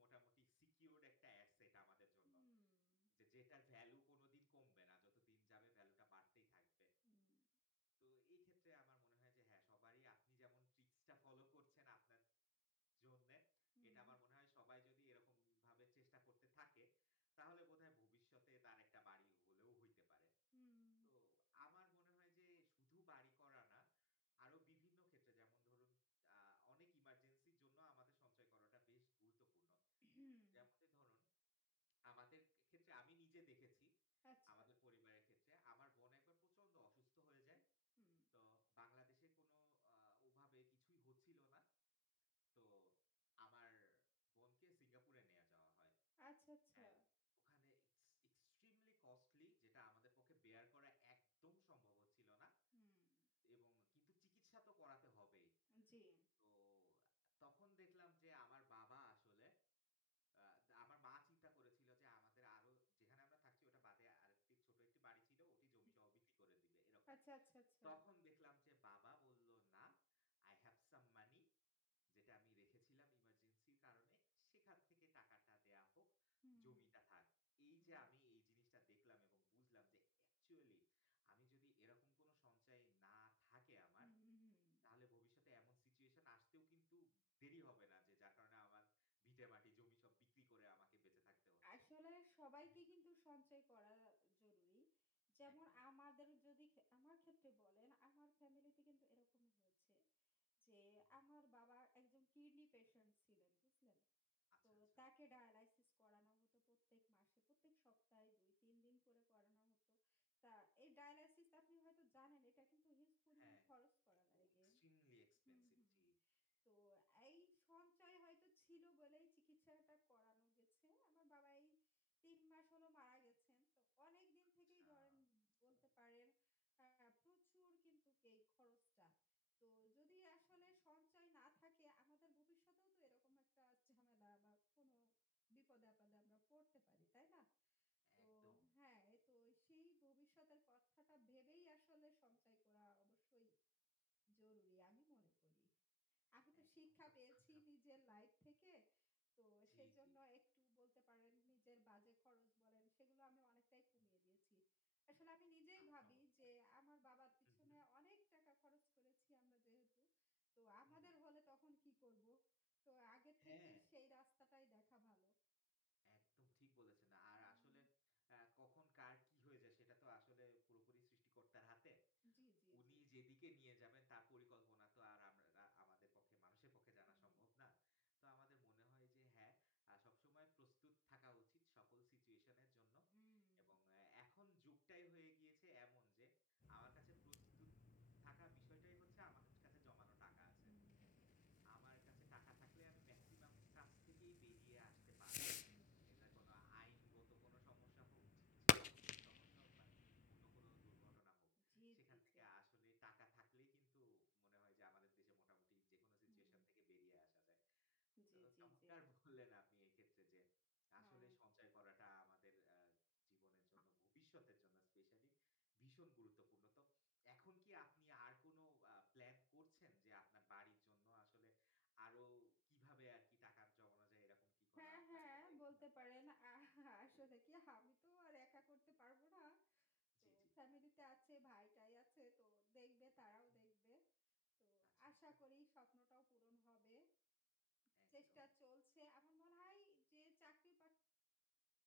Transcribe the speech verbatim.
মোটামুটি সিকিউরড একটা অ্যাসেট আমাদের জন্য। হুম। যে যেটার ভ্যালু কোনদিন কমবে না। যতদিন যাবে ভ্যালুটা বাড়তেই থাকবে। হুম। তো এই ক্ষেত্রে আমার মনে হয় যে হ্যাঁ, সবারই আপনি যেমন ট্রিকসটা ফলো করছেন আপনার জন্যে, এটা হুম। আমার মনে হয় সবাই যদি এরকম ভাবে চেষ্টা করতে থাকে, তাহলে বোধহয় ভবিষ্যতে তার একটা বাড়ি হলেও হইতে পারে। হুম। তো আমার মনে হয় যে শুধু বাড়ি করা না, আরো বিভিন্ন ক্ষেত্রে যেমন ধরুন আ অনেক ইমার্জেন্সির জন্য আমাদের সঞ্চয় করাটা বেশ গুরুত্বপূর্ণ। হুম। যেমনটি ধরুন আমাদের ক্ষেত্রে আমি নিজে দেখেছি, আচ্ছা। আমাদের পরিবারের ক্ষেত্রে আমার বোন একবার প্রচন্ড অসুস্থ হয়ে যায়। হুম। তো বাংলাদেশে কোনো আ ওভাবে কিছুই হচ্ছিল না। তো আমার বোনকে সিঙ্গাপুরে নিয়ে যাওয়া হয়। আচ্ছা, আচ্ছা। অ্যান্ড ওখানে এক্স এক্সট্রিমলি কস্টলি যেটা আমাদের পক্ষে বেয়ার করা একদম সম্ভব হচ্ছিল না। হুম। এবং কিন্তু চিকিৎসা তো করাতে হবেই। জি। তো তখন দেখলাম যে আমার বাবা আসলে আ আমার মা চিন্তা করেছিল যে আমাদের আরো যেখানে আমরা থাকছি ওটা বাদে আরেকটি ছোট একটি বাড়ি ছিল, ওটি জমিসহ বিক্রি করে দিবে এরকম। আচ্ছা, আচ্ছা, আচ্ছা। তখন দেখলাম যে বাবা বলল, "না, I have some money" যেটা আমি রেখেছিলাম ইমার্জেন্সির কারণে, সেখান থেকে টাকাটা দেয়া হোক, হুম। জমিটা থাক। এই যে হুম। আমি এই জিনিসটা দেখলাম এবং বুঝলাম যে অ্যাকচুয়ালি আমি যদি এরকম কোনো সঞ্চয় না থাকে আমার, হুম, হুম, হুম। তাহলে ভবিষ্যতে এমন সিচুয়েশন আসতেও কিন্তু দেরি হবে না যে যার কারণে আমার ভিটে-মাটি, জমি সব বিক্রি করে আমাকে বেঁচে থাকতে হচ্ছে। আসলে সবাইকে কিন্তু সঞ্চয় করা জরুরি। যেমন একদম। আমাদের যদি খে আমার ক্ষেত্রে বলেন, আমার ফ্যামিলিতে কিন্তু এরকমই হয়েছে যে, হু, হু। আমার বাবা একজন কিডনি পেশেন্ট ছিলেন, বুঝলেন? তো আচ্ছা, আচ্ছা। তাকে ডায়ালাইসিস করানো হতো প্রত্যেক মাসে, প্রত্যেক সপ্তাহে দুই তিন দিন করে করানো হতো। তা এই ডায়ালাইসিস আপনি হয়তো জানেন এটা কিন্তু হিউজ পরিমাণ হ্যাঁ, খরচ করা লাগে। এক্সট্রিমলি হুম, এক্সপেনসিভ হুম। জি। তো এই সঞ্চয় হয়তো ছিল বলেই চিকিৎসাটা করানো গেছে। আমার বাবা এই তিন মাস হলো মারা গেছেন। তো অনেকদিন থেকেই আচ্ছা। ধরেন বলতে পারেন আ প্রচুর কিন্তু এই খরচটা। তো যদি আসলে সঞ্চয় না থাকে আমাদের ভবিষ্যতেও তো এরকম একটা ঝামেলা বা কোনো বিপদে-আপদে আমরা পড়তে পারি, তাই না? তো একদম। হ্যাঁ, তো সেই ভবিষ্যতের কথাটা ভেবেই আসলে সঞ্চয় করা অবশ্যই জরুরি আমি মনে করি। আমি তো একদম শিক্ষা সত্যি পেয়েছি কথা। নিজের লাইফ থেকে। তো জি, জি। সেজন্য একটু বলতে পারেন নিজের বাজে খরচ বলেন, সেগুলো আমি অনেকটাই কমিয়ে দিয়েছি। আসলে আমি নিজেই বাহ! ভাবি যে চমৎকার। আমার বাবার হু, হু, পিছনে অনেক টাকা খরচ করেছি আমরা যেহেতু। তো হু, হু। আমাদের হলে তখন কি করব? তো আগের থেকেই হ্যাঁ। সেই রাস্তাটাই দেখা ভালো। একদম ঠিক বলেছেন। আর হুম, আসলে আ কখন কার কি হয়ে যায় সেটা তো আসলে পুরোপুরি সৃষ্টিকর্তার হাতে। জি, জি, উনি জি। যেদিকে নিয়ে যাবেন তার পরিকল্পনা তো আর আমরা আমাদের পক্ষে মানুষের পক্ষে জানা হুম, সম্ভব না। তো আমাদের মনে হয় যে হ্যাঁ, আ সবসময় প্রস্তুত থাকা উচিত সকল সিচুয়েশন এর জন্য। হুম, এবং অ্যা এখন যুগটাই হয়ে গিয়েছে এমন যে আমার কাছে প্রস্তুত থাকা বিষয়টাই হচ্ছে আমার কাছে জমানো টাকা আছে। হুম, আমার কাছে টাকা থাকলে আমি মেক্সিমাম কাজ থেকেই বেরিয়ে আসতে পারব। এটা কোনো আইনগত কোনো সমস্যা হোক, চিকিৎসাগত কোনো সমস্যা হোক বা অন্য কোনো দুর্ঘটনা হোক। জি, জি, সেখান জি। থেকে আসলে টাকা থাকলেই কিন্তু মনে হয় যে আমাদের দেশে মোটামুটি যেকোনো হুম, সিচুয়েশন থেকে বেরিয়ে আসা যায়। তো জি, জি, জি। চমৎকার বললেন আপনি এক্ষেত্রে যে আসলে হ্যাঁ। সঞ্চয় করাটা আমাদের আ জীবনের জন্য ভবিষ্যতের জন্য স্পেশালি ভীষণ গুরুত্বপূর্ণ। তো এখন কি আপনি আর কোনো আ প্ল্যান করছেন যে আপনার বাড়ির জন্য আসলে আরো কিভাবে আরকি টাকা জমানো যায় এরকম কি কোনো হ্যাঁ, আপনার হ্যাঁ, মাথায় বলতে চিন্তা পারেন। আছে? আহ আসলে কি আমি তো আর একা করতে পারব না। তো জি, জি। ফ্যামিলিতে আছে, ভাই-টাই আছে। তো দেখবে, তারাও হুম, দেখবে। তো আচ্ছা, আশা আচ্ছা। করি স্বপ্নটাও পূরণ হবে। চেষ্টা একদম। চলছে। আমার মনে হয় যে চাকরি-বাকরি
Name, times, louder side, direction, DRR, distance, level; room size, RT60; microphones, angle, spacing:
voice 1, 0.0-2.4 3.1-6.9 8.0-12.2 13.0-13.4 13.8-16.2 16.5-20.3 21.0-23.9 24.4-26.0 26.2-29.8 30.5-31.3 32.0-32.4 32.7-33.9 34.5-37.6 38.3-41.6 42.6-42.9 43.4-44.0 44.3-45.9 46.7-46.9 47.4-51.2 51.4-52.5 53.4-55.5 56.4-57.0 57.4-59.5 60.3-64.4 64.8-67.0 67.8-71.5 72.1-76.0 76.6-77.2 77.6-84.1 84.8-91.6 95.5-95.6 104.7-104.8 113.3-113.7 114.3-116.1 124.8-125.2 138.0-138.7 146.5-146.7 149.7-150.1 155.8-156.2 157.5-157.8 160.9-161.1 163.4-163.8 166.0-167.9 168.3-172.0 172.7-183.0 183.6-186.3 186.7-187.7 188.2-190.7 191.6-195.6 196.1-208.0 208.3-210.5 210.9-213.0 213.3-215.5 215.8-216.8 217.2-225.5 230.2-230.5 234.8-234.9 238.0-238.4, left 3 dB, 60° left, 3 dB, 2.6 m, -71 dB
voice 2, 2.2-3.1 7.0-7.5 13.8-14.2 20.5-21.1 30.0-30.7 34.2-34.7 38.0-38.2 46.2-47.1 52.7-53.3 55.7-56.3 65.8-65.9 67.1-68.0 76.4-76.9 77.8-78.1 84.0-84.9 91.6-94.9 95.3-100.0 100.6-104.0 104.6-107.3 107.6-114.8 115.5-121.7 122.2-126.3 126.8-129.1 129.6-135.1 135.5-137.5 137.8-137.9 138.2-143.5 144.3-145.7 146.3-149.1 149.4-154.6 155.1-157.3 157.6-160.1 160.6-162.4 162.9-165.3 167.4-167.9 172.2-173.0 177.1-177.4 183.1-183.8 190.6-191.4 195.7-196.4 201.7-202.5 206.3-206.7 208.2-209.0 211.0-211.4 224.8-234.0 234.6-237.1 238.1-240.9, left 1 dB, 10° left, 0 dB, 2.7 m, -70 dB
Fireworks, 186.6-201.2, left 7 dB, 40° left, 0.5 m, -51 dB
11.0 x 9.7 x 5.1 m, 0.38 s
head